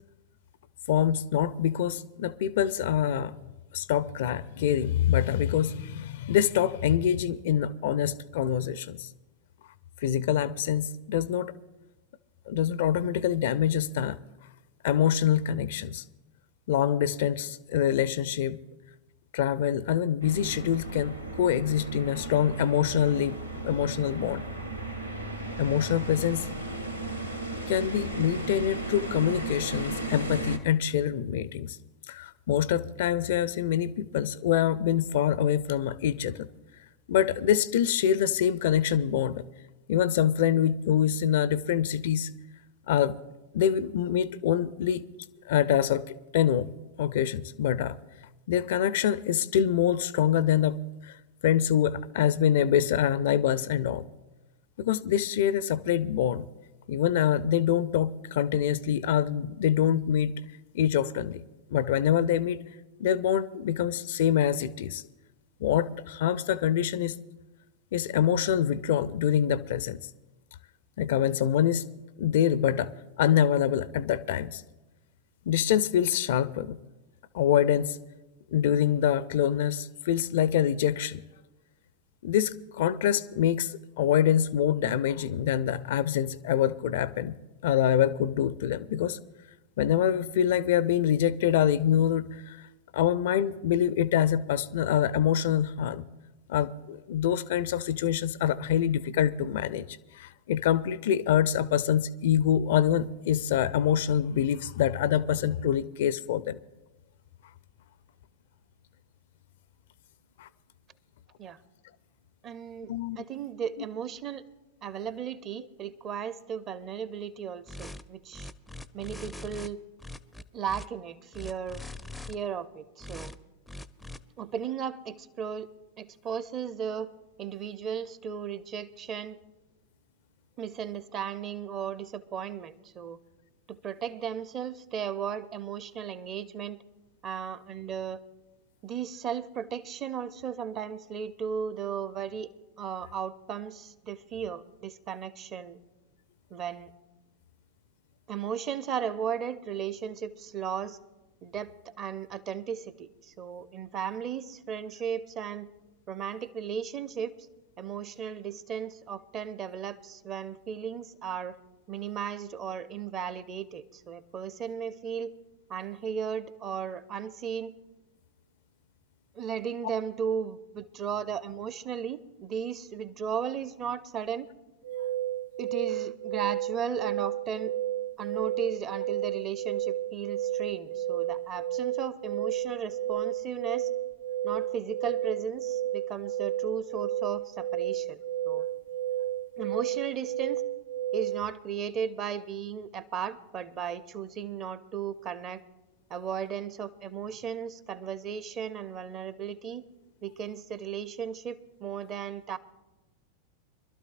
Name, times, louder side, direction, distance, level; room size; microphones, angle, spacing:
voice 1, 0.9-3.3 3.7-9.1 10.0-11.5 12.5-14.2 14.8-16.0 16.7-18.6 19.3-23.4 23.6-24.4 25.6-26.5 27.7-31.8 32.1-36.5 37.1-39.4 39.9-42.3 42.9-43.2 43.5-45.0 45.5-46.0 46.3-46.7 47.0-48.0 48.5-50.8 51.1-51.2 51.4-54.0 54.8-56.5 56.9-60.3 60.7-61.4 61.7-62.6 63.0-65.0 65.6-67.2 67.9-70.0 71.0-71.9 72.2-72.9 73.2-74.6 75.5-76.8 77.3-78.0 78.5-81.2 82.2-87.4 87.6-89.2 89.8-92.6 92.9-96.1 96.5-99.9 100.1-106.6 110.4-110.5 112.9-113.2, left 10 dB, 55° left, 0.5 m, -25 dB
sound 1, 20.2-30.6, right 2 dB, 90° right, 1.1 m, -35 dB
voice 2, 112.4-114.4 114.8-118.5 118.9-119.8 120.5-121.8 122.3-123.3 124.4-125.7 126.0-127.1 127.4-129.4 130.6-133.2 133.7-136.8 137.2-138.2 138.8-142.5 142.8-145.8 146.5-146.9 148.3-151.0 151.4-155.7 156.1-157.3 157.8-161.6 161.9-165.3 165.7-167.7 169.3-174.5 175.6-177.7 178.2-183.9 184.4-188.2 188.4-188.7 189.6-190.6 191.1-195.6 196.1-199.8 200.2-202.6, right 8 dB, 30° right, 0.7 m, -35 dB
sound 2, 117.7-118.0 118.3-119.7 120.0-120.9 121.3-122.3 123.0-123.3 123.7-124.2, left 1 dB, 5° left, 0.5 m, -42 dB
sound 3, 174.8-191.4, right 12 dB, 70° right, 0.3 m, -32 dB
25.0 x 12.5 x 2.5 m
figure-of-eight pair, 90°, 0 cm